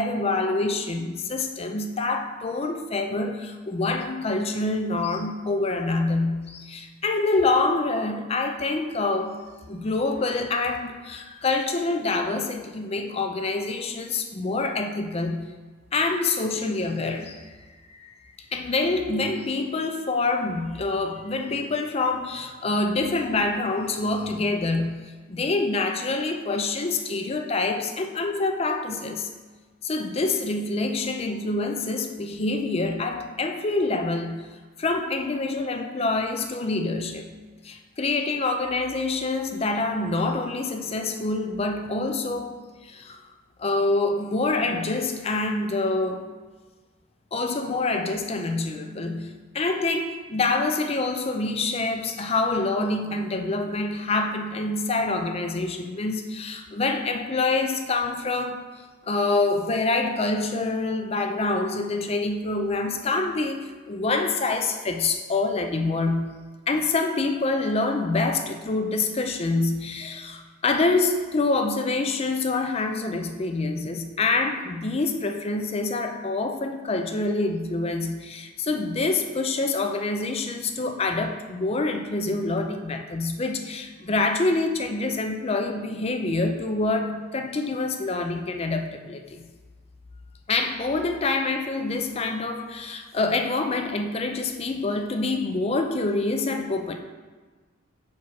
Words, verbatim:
evaluation systems that don't favor one cultural norm over another. And in the long run, I think uh, global and cultural diversity make organizations more ethical and socially aware. And when, when people form uh, when people from uh, different backgrounds work together, they naturally question stereotypes and unfair practices. So this reflection influences behavior at every level, from individual employees to leadership, creating organizations that are not only successful but also uh, more adjust and uh, also more adjust and achievable. And I think diversity also reshapes how learning and development happen inside organization. Means when employees come from uh, varied cultural backgrounds, in the training programs can't be one size fits all anymore. And some people learn best through discussions, others through observations or hands on experiences, and these preferences are often culturally influenced. So, this pushes organizations to adopt more inclusive learning methods, which gradually changes employee behavior toward continuous learning and adaptability. And over the time, I feel this kind of uh, environment encourages people to be more curious and open,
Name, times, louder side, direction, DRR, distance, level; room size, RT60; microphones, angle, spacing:
voice 1, 0.0-15.6 15.9-17.5 17.9-18.1 18.5-29.3 29.8-37.3 37.6-43.3 43.6-46.3 47.3-89.5 90.5-97.0, left 3 dB, 30° left, 6 dB, 0.4 m, -26 dB
5.7 x 4.8 x 4.2 m, 1.4 s
head